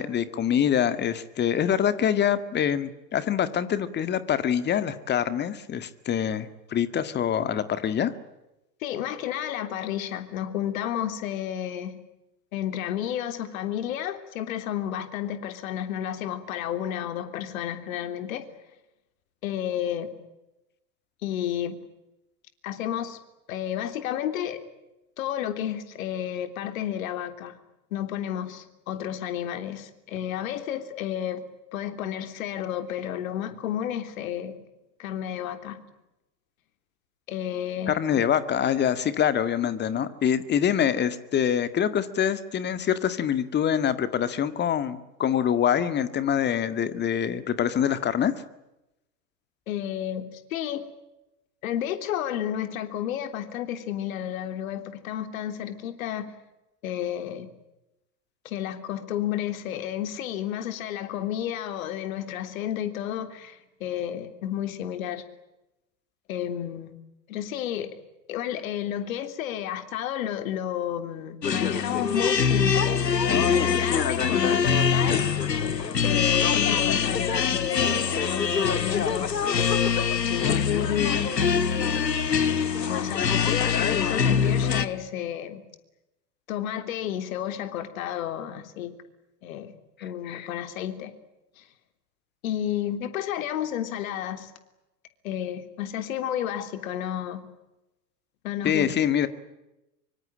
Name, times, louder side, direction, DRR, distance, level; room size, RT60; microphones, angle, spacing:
voice 1, 0.0-8.1 37.9-48.3 98.6-99.3, left 9 dB, 20° left, 12 dB, 1.9 m, -25 dB
voice 2, 8.8-12.0 12.5-18.5 19.4-20.2 21.2-21.8 22.6-23.2 23.5-24.6 25.2-27.6 27.9-31.4 31.7-34.6 35.0-35.8 37.3-38.0 49.7-50.8 51.6-56.3 56.8-57.5 58.4-65.2 66.3-66.9 67.3-68.0 68.3-73.0 73.4-75.2 76.0-81.3 81.6-82.1 82.9-85.6 86.5-89.0 89.4-89.7 90.0-91.1 91.6-91.7 92.4-94.5 95.2-97.5 98.4-98.9, left 10 dB, 55° left, 9 dB, 3.4 m, -31 dB
sound 1, 71.4-84.8, left 6 dB, 75° left, 1.6 m, -24 dB
25.0 x 25.0 x 8.8 m, 0.93 s
figure-of-eight pair, 95°, 50 cm